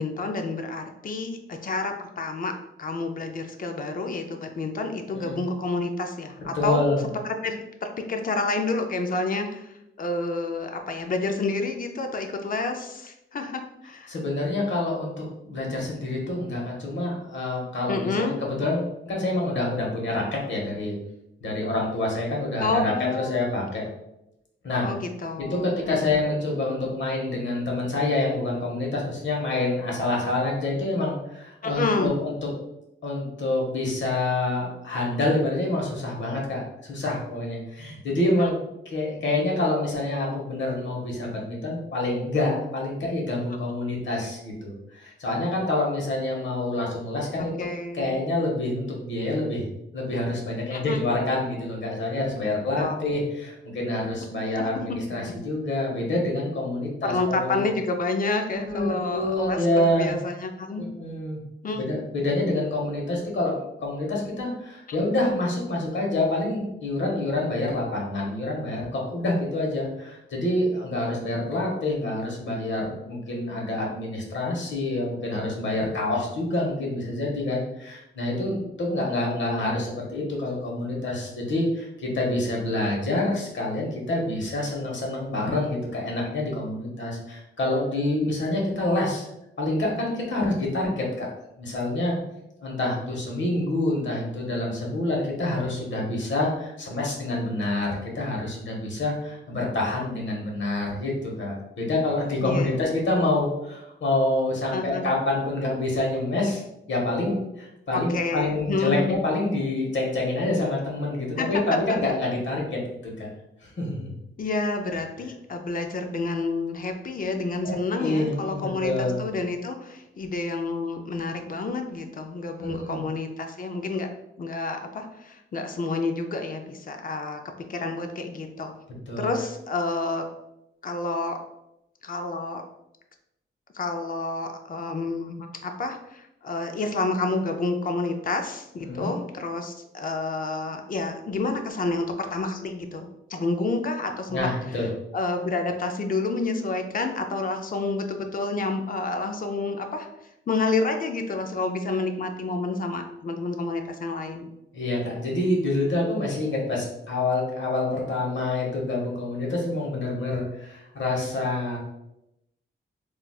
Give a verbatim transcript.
Badminton dan berarti, eee, cara pertama kamu belajar skill baru yaitu badminton itu gabung Mhm. ke komunitas ya? Atau Betul. sempet terpir terpikir cara lain dulu kayak misalnya, eee, apa ya, belajar sendiri gitu atau ikut les? Sebenarnya kalau untuk belajar sendiri tuh enggak Kak, cuma, eee, kalau misalkan Mhm. kebetulan kan saya emang udah udah punya raket ya dari dari orang tua saya kan udah ada raket terus saya Oh. pakai. Nah, Oh gitu, itu ketika saya mhm. mencoba untuk main dengan teman saya yang bukan komunitas, maksudnya main asal-asalan aja itu emang untuk Mhm. untuk untuk bisa handal ibaratnya emang susah banget Kak, susah pokoknya. Jadi emang Mhm. kayak kayaknya kalau misalnya aku beneran mau bisa badminton paling enggak paling enggak ya gabung Mhm. komunitas gitu. Soalnya kan kalau misalnya mau langsung les kan itu Oke. kayaknya lebih untuk biaya lebih lebih harus banyak yang Mhm. dikeluarkan gitu loh Kak, soalnya harus bayar Betul. pelatih, mungkin harus bayar administrasi juga, beda dengan komunitas. Kalau Perlengkapannya juga banyak ya mhm, kalau betul, les iya, tuh biasanya kan. mhm. Mmm. Beda bedanya dengan komunitas itu kalau komunitas kita, ya udah masuk masuk aja paling iuran iuran bayar lapangan, iuran bayar kok, udah gitu aja. Jadi enggak harus bayar pelatih, enggak harus bayar mungkin ada administrasi, ya mungkin harus bayar kaos juga mungkin bisa jadi kan. Nah itu itu enggak enggak enggak harus seperti itu kalau komunitas. Jadi kita bisa belajar sekalian kita bisa seneng-seneng bareng gitu Kak, enaknya di komunitas. Kalau di misalnya kita les, paling enggak kan kita harus ditarget Kak, misalnya entah itu seminggu, entah itu dalam sebulan, kita harus sudah bisa smash dengan benar, kita harus sudah bisa bertahan dengan benar gitu Kak. Beda kalau di Iya. komunitas kita mau mau sampai Heeh. kapan pun nggak bisa nye-smash, ya paling paling Oke, paling jeleknya mhm. paling diceng-cengin aja sama temen gitu, tapi tapi kan nggak nggak ditarget gitu Kak. Iya berarti, eee, belajar dengan happy ya, dengan senang ya Happy, kalau komunitas tuh betul. dan itu ide yang menarik banget gitu, gabung ke Mhm. komunitas ya. Mungkin nggak nggak apa, nggak semuanya juga ya bisa, eee, kepikiran buat kayak gitu. Terus, Betul. eee, kalau kalau kalau, mmm, apa, eee, ya selama kamu gabung komunitas Mhm. gitu, terus, eee, ya gimana kesannya untuk pertama kali gitu? Canggung kah atau sempat, Nah itu. eee, beradaptasi dulu menyesuaikan atau langsung betul-betul nyam eee, langsung apa, mengalir aja gitu, langsung kamu bisa menikmati momen sama teman-teman komunitas yang lain? Iya Kak, jadi dulu tuh aku masih inget pas awal awal pertama itu gabung komunitas emang bener-bener rasa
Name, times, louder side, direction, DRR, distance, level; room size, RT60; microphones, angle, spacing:
voice 1, 0.0-6.8 7.4-14.2 17.9-18.4 22.6-23.4 24.8-26.1 31.6-32.2 38.4-38.5 47.4-48.1 50.7-51.0 52.8-53.1 54.9-55.0 57.0-60.9 61.6-61.8 102.4-102.7 104.7-105.1 107.9-109.2 111.4-111.6 111.9-112.0 114.4-124.1 124.4-127.4 127.7-128.7 129.2-130.3 130.8-131.4 132.0-132.6 133.7-143.0 143.3-144.4 145.1-150.1 150.5-154.5, left 3 dB, 40° left, 5 dB, 0.4 m, -29 dB
voice 2, 6.5-7.0 14.1-21.0 21.4-23.9 24.6-24.8 25.4-32.5 33.0-38.6 38.8-47.7 47.9-49.7 49.9-57.6 58.7-60.2 60.8-61.4 61.7-89.3 89.6-91.3 91.6-92.2 92.6-106.6 106.9-113.3 113.6-114.1 117.6-119.2 122.6-123.0 129.1-129.3 138.8-139.1 144.3-144.9 154.7-161.8, left 2 dB, 60° left, -2 dB, 1.0 m, -27 dB
3.9 x 2.4 x 2.3 m, 0.86 s
wide cardioid pair, 110°, 21 cm